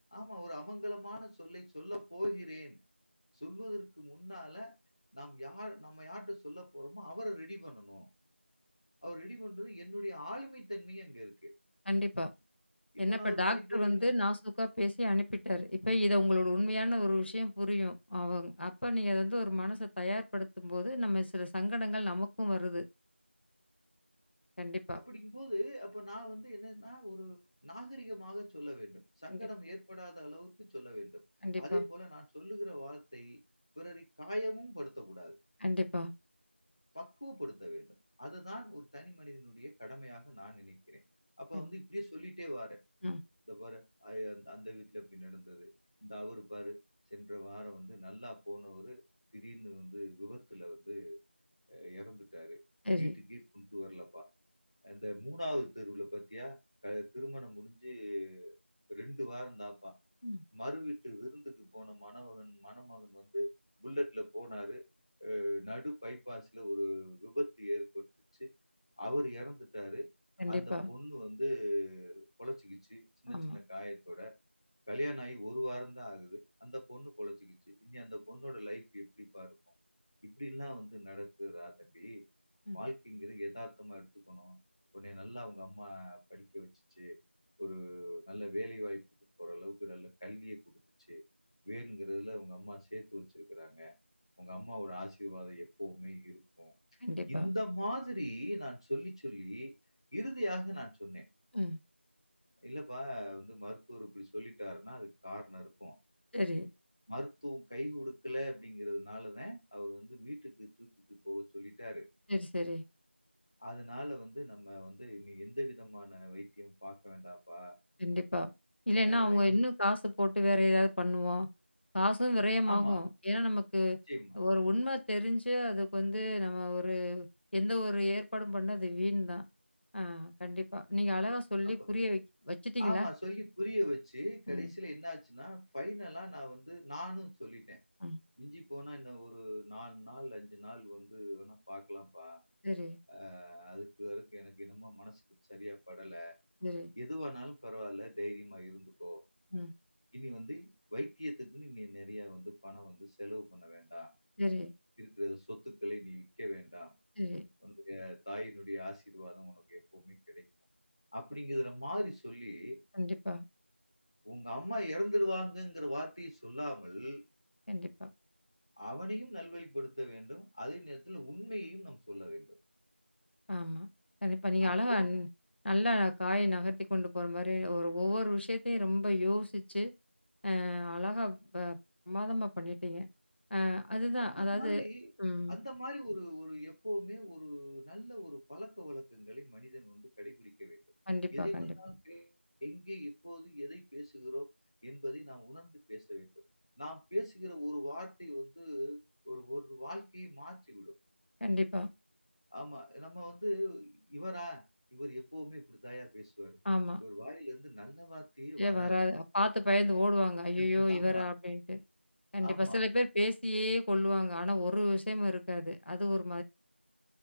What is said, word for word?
ஆமா. ஒரு அமங்கலமான சொல்லை சொல்லப் போகிறேன். சொல்வதற்கு முன்னால நாம் யார் நம்ம யார்ட்ட சொல்லப் போறோமோ அவர ரெடி பண்ணணும். அவர ரெடி பண்றது என்னுடைய ஆளுமை தன்மை அங்க இருக்கு. கண்டிப்பா. என்ன இப்ப இப்ப நான் டாக்டர் வந்து எதிர்வினை நாசூக்கா பேசி அனுப்பிட்டாரு. இப்ப இத உங்களோட உண்மையான ஒரு விஷயம் புரியும். அவங் அப்ப நீங்க அத வந்து ஒரு மனச தயார்படுத்தும்போது, நம்ம சில சங்கடங்கள் நமக்கும் வருது. கண்டிப்பா. அப்படிங்கும்போது, அப்ப நான் வந்து என்னன்னா, ஒரு நாகரிகமாக சொல்ல வேண்டும். கண்டிப் சங்கடம் ஏற்படாத அளவுக்கு சொல்ல வேண்டும். கண்டிப்பா. அதேபோல நான் சொல்லுகிற வார்த்தை பிறரை காயமும் படுத்தக்கூடாது. கண்டிப்பா. பக்குவப்படுத்த வேண்டும். அதுதான் ஒரு தனி மனிதனுடைய கடமையாக நான் நினைக்கிறேன். அப்ப ம். வந்து இப்படியே சொல்லிட்டே வாரேன். ம். "இந்த பாரு அ அந்த வீட்ல இப்படி நடந்தது. இந்த அவரு பாரு சென்ற வாரம் வந்து நல்லா போனவரு திடீர்னு வந்து விபத்துல வந்து அ இறந்துட்டாரு. சரி. வீட்டுக்கே கொண்டு வரலப்பா. அந்த மூணாவது தெருவுல பாத்தியா, க திருமணம் முடிஞ்சு ரெண்டு வாரம் தான்ப்பா. ம். மறு வீட்டு விருந்துக்கு போன மணமகன் மணமகன் வந்து புல்லட்ல போனாரு. அ நடு பைபாஸ்ல ஒரு விபத்து ஏற்பட்டுருச்சு. அவரு இறந்துட்டாரு. அந்த கண்டிப்பா. பொண்ணு வந்து பொழச்சுக்கிச்சு. சின்ன ஆமா. சின்ன காயத்தோட. கல்யாணம் ஆகி ஒரு வாரம் தான் ஆகுது. அந்த பொண்ணு பொழச்சுக்கிச்சு. இனி அந்த பொண்ணோட லைஃப் எப்படிப்பா இருக்கும்? இப்படிலாம் வந்து நடக்குதுடா தம்பி. ம். வாழ்க்கைங்கிறது எதார்த்தமா எடுத்துக்கணும். உன்னைய நல்லா உங்க அம்மா படிக்க வச்சுச்சு. ஒரு நல்ல வேலை வாய்ப்புக்கு போற அளவுக்கு நல்ல கல்விய குடுத்துச்சு. வேணுங்கிறதுல உங்க அம்மா சேர்த்து வச்சிருக்கிறாங்க. உங்க அம்மாவோட ஆசீர்வாதம் எப்பவுமே இருக்கும். கண்டிப்பா. இந்த மாதிரி நான் சொல்லி, சொல்லி இறுதியாக நான் சொன்னேன். ம். இல்லப்பா வந்து மருத்துவர் இப்படி சொல்லிட்டாருன்னா, அதுக்கு காரணம் இருக்கும். சரி. மருத்துவம் கை குடுக்கல அப்படிங்கிறதுனால தான், அவர் வந்து வீட்டுக்கு தூக்கிட்டு போக சொல்லிட்டாரு. சரி, சரி. அதனால வந்து நம்ம வந்து இனி எந்த விதமான வைத்தியம் பார்க்க வேண்டாம்ப்பா. கண்டிப்பா. இல்லைன்னா அவங்க அதெல்லாம் இது இன்னும் காசு போட்டு வேற ஏதாவது பண்ணுவோம். காசும் ஆமா. விரயமாகும். ஏன்னா நமக்கு நிச்சயமா. ஒரு உண்மை தெரிஞ்சு அதுக்கு வந்து நம்ம ஒரு எந்த ஒரு ஏற்பாடும் பண்ண அது வீண் தான். ஆ கண்டிப்பா. நீங்க அழகா சொல்லி அப்ப புரிய வைக் வச்சுட்டீங்களா? ஆமா சொல்லி புரிய வச்சு, ம். கடைசியில என்ன ஆச்சுன்னா, ஃபைனலா நான் வந்து நானும் சொல்லிட்டேன். ம். மிஞ்சி போனா இன்னும் ஒரு நாலு நாள், அஞ்சு நாள் வந்து வேணா பார்க்கலாம்ப்பா. சரி, அ அதுக்கு வரைக்கும் எனக்கு என்னமோ மனசுக்கு சரியா படல. சரி. எதுவானாலும் பரவால்ல, தைரியமா இருந்துக்கோ. ம். இனி வந்து வைத்தியத்துக்குன்னு நீ நெறைய வந்து பணம் வந்து செலவு பண்ண வேண்டாம். சரி, இருக்கிற சொத்துக்களை நீ விக்க வேண்டாம். சரி. உன்னுடைய தாயினுடைய ஆசீர்வாதம் உனக்கு எப்பவுமே கிடைக்கும். அப்படிங்கிற மாரி சொல்லி, கண்டிப்பா, உங்க அம்மா இறந்துடுவாங்கங்கிற வார்த்தையை சொல்லாமல், கண்டிப்பா. அவனையும் நல்வழிப்படுத்த வேண்டும். அதே நேரத்தில உண்மையையும் நாம் சொல்ல வேண்டும். ஆமா. கண்டிப்பா. நீங்க அழகா அப்போ ந நல்லா காய நகர்த்தி கொண்டு போற மாரி ஒரு ஒவ்வொரு விஷயத்தையும் ரொம்ப யோசிச்சு, அ அழகா ப பிரமாதமா பண்ணிட்டீங்க. அ அதுதான் அந்த அதாவது மாரி ம். அந்த மாரி ஒரு ஒரு எப்பவுமே ஒரு நல்ல ஒரு பழக்கவழக்கங்களை மனிதன் வந்து கடைபிடிக்க வேண்டும். கண்டிப்பா, எதை கண்டிப்பா. வேணாலும் பே எங்கே, எப்போது, எதை பேசுகிறோம் என்பதை நாம் உணர்ந்து பேச வேண்டும். நாம் பேசுகிற ஒரு வார்த்தை வந்து ஒரு ஒரு வாழ்க்கையை மாற்றிவிடும். கண்டிப்பா. ஆமா. நம்ம வந்து இவரா? இவர் எப்பவுமே இப்படித்தான்யா பேசுவாரு. ஆமா. இவர் வாயிலிருந்து நல்ல வார்த்தையே ஏன் வராது. வராது. பார்த்து பயந்து ஓடுவாங்க. ஐய்யய்யோ! ஆமா, இவரா? அப்டின்ட்டு. கண்டிப்பா. ஆமா. சில பேர் பேசியே கொல்லுவாங்க. ஆனா ஒரு விஷயமும் இருக்காது. அது ஒரு மாரி.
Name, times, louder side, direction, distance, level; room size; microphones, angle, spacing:
voice 1, 0.1-2.8 3.4-4.7 5.1-8.1 9.0-11.5 12.9-14.1 24.9-31.2 31.6-33.4 33.8-35.4 36.9-41.0 41.4-42.8 43.5-45.7 46.0-46.8 47.1-49.0 49.3-51.2 51.7-52.6 53.0-54.3 54.8-56.6 56.8-58.5 58.9-60.0 60.5-63.5 63.8-64.8 65.2-68.0 68.4-68.5 69.0-70.1 70.5-74.3 74.9-79.6 80.2-82.2 82.7-84.6 84.9-86.7 87.0-87.2 87.6-89.0 89.4-90.6 91.1-91.2 91.7-93.9 94.4-96.7 97.3-99.7 100.1-101.3 102.6-106.0 107.1-112.1 113.6-117.8 119.0-119.6 122.7-123.0 124.1-124.4 131.6-131.9 132.8-137.8 138.4-142.4 143.1-145.2 145.5-146.4 147.0-149.2 150.1-154.1 155.0-156.9 157.6-160.4 161.1-162.8 164.2-167.2 168.8-172.5 174.6-175.1 184.2-185.1 185.5-190.8 191.3-192.3 192.6-194.5 194.8-196.3 196.8-200.9 202.5-204.6 204.9-206.6 207.0-209.1 210.6-211.3 212.4-212.8, equal, 25° left, 0.5 m, -41 dB
voice 2, 11.9-12.3 13.0-22.8 24.6-25.0 29.3-29.4 31.4-31.8 35.6-36.1 41.5-41.7 43.0-43.2 52.8-53.2 60.2-60.4 70.4-70.9 73.3-73.6 82.7-82.8 97.0-97.5 101.5-101.8 106.3-106.7 112.3-112.8 118.0-118.5 118.9-121.5 121.9-124.0 124.3-127.3 127.5-129.5 129.9-133.1 134.5-134.7 138.0-138.2 142.6-143.0 146.6-146.9 149.5-149.7 154.4-154.7 157.2-157.5 162.9-163.4 167.7-168.1 173.5-173.9 174.2-175.3 175.6-179.9 180.4-181.8 182.1-183.1 183.5-184.8 185.2-185.6 191.1-191.7 201.4-201.9 206.6-207.0 208.6-211.8 212.3-216.4, left 1 dB, 60° left, 0.7 m, -31 dB
3.5 x 3.4 x 4.3 m
figure-of-eight pair, 175°, 7 cm